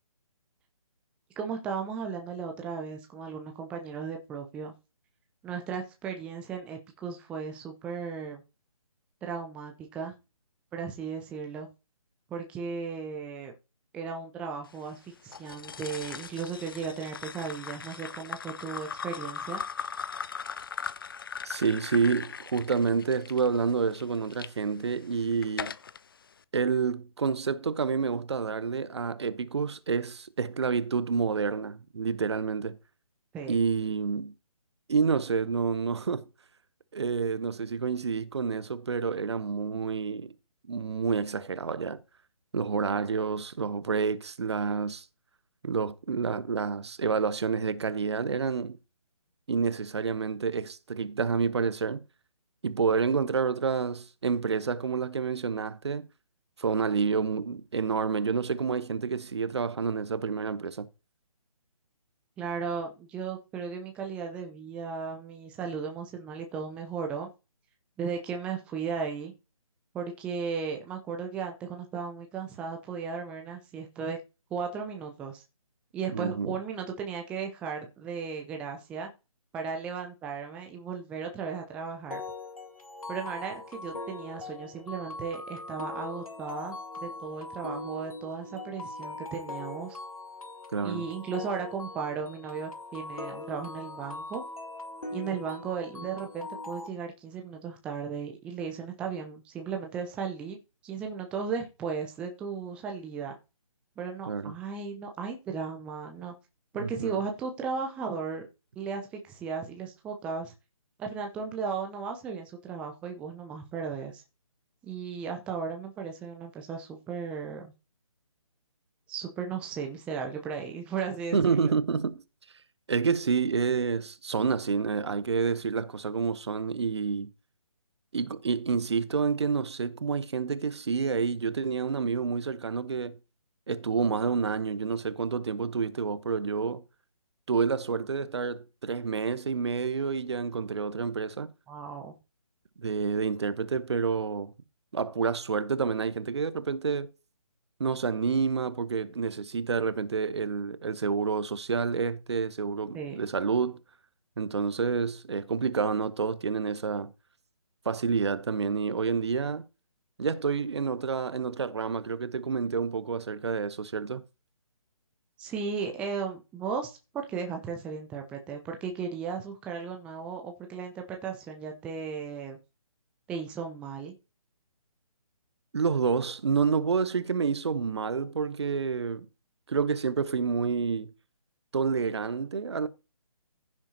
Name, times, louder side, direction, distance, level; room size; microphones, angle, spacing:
voice 1, 1.4-4.7 5.4-8.4 9.2-10.1 10.7-11.7 12.3-13.5 13.9-19.6 33.3-33.6 62.4-67.3 68.0-69.3 69.9-74.2 74.5-75.4 75.9-79.1 79.5-82.2 83.1-86.7 87.0-90.0 90.8-94.4 95.1-100.6 100.8-103.4 104.0-106.3 106.7-108.5 108.8-110.5 111.0-114.2 114.8-117.7 119.1-121.7 141.7-142.1 152.9-153.2 165.4-172.6 173.3-174.1, right 6 dB, 5° right, 0.7 m, -36 dB
sound 1, 15.3-24.5 25.1-26.0, left 6 dB, 40° left, 0.5 m, -39 dB
voice 2, 21.4-25.7 26.5-32.8 33.5-34.3 34.9-36.3 36.9-40.3 40.7-42.0 42.5-45.0 45.6-48.8 49.5-52.0 52.6-56.1 56.6-60.9 76.1-76.5 90.7-91.1 104.3-104.5 106.8-107.2 121.3-122.2 122.9-127.3 128.1-133.2 133.7-136.8 137.5-141.5 142.8-144.5 144.9-147.1 147.8-153.8 154.4-157.1 157.8-159.6 160.2-164.2 175.7-179.3 179.7-181.1 181.7-182.9, right 5 dB, 50° right, 1.0 m, -28 dB
sound 2, 82.1-96.9, left 2 dB, 75° left, 2.2 m, -41 dB
15.5 x 7.2 x 2.8 m
figure-of-eight pair, 145°, 19 cm